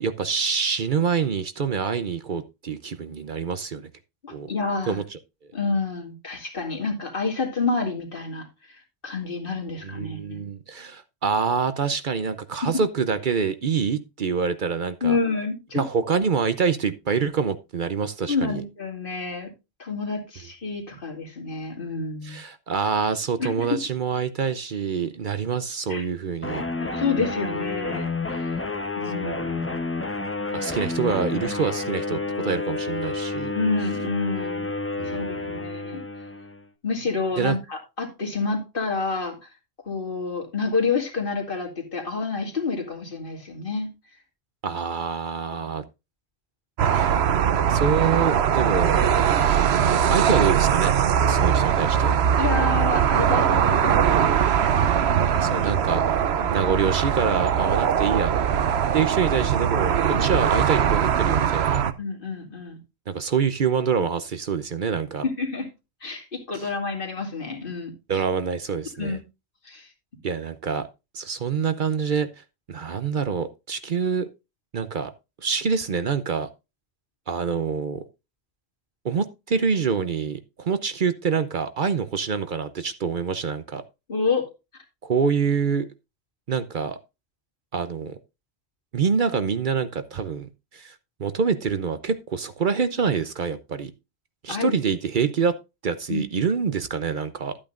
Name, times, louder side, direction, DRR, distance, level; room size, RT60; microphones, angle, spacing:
voice 1, 0.0-3.9 4.3-4.5 4.9-5.2 9.8-15.2 15.7-18.6 22.2-26.7 29.2-29.4 30.5-33.5 35.0-35.6 37.4-37.6 44.6-45.8 46.9-47.1 47.7-49.0 50.1-51.0 51.3-52.2 55.4-56.0 56.5-58.3 58.9-61.8 63.1-65.2 68.1-69.2 70.2-70.9 71.1-74.3 74.7-75.1 75.4-76.5 77.3-78.0 79.0-83.8 85.0-85.9 86.5-87.0 87.7-88.2 88.9-93.9 94.4-95.6 95.8-97.6, right 6 dB, 55° right, 11 dB, 0.8 m, -26 dB
voice 2, 4.2-5.0 5.5-10.5 15.0-15.8 18.3-19.5 19.8-22.4 23.4-23.7 25.9-26.0 26.8-28.6 29.0-29.8 33.5-34.7 35.0-36.0 36.8-39.5 39.8-43.9 45.6-45.8 52.4-54.7 55.4-55.7 56.4-56.7 60.1-60.3 62.0-62.8 65.2-65.7 66.0-67.9 69.0-69.2 69.6-69.9 84.1-84.5 94.5-94.7 96.1-96.2, left 4 dB, 55° left, 2 dB, 2.4 m, -29 dB
sound 1, 26.4-36.7, left 3 dB, 15° left, 0.8 m, -30 dB
sound 2, 46.8-61.9, right 8 dB, 85° right, 1.0 m, -21 dB
12.5 x 8.7 x 2.5 m, 0.25 s
omnidirectional pair, 1.1 m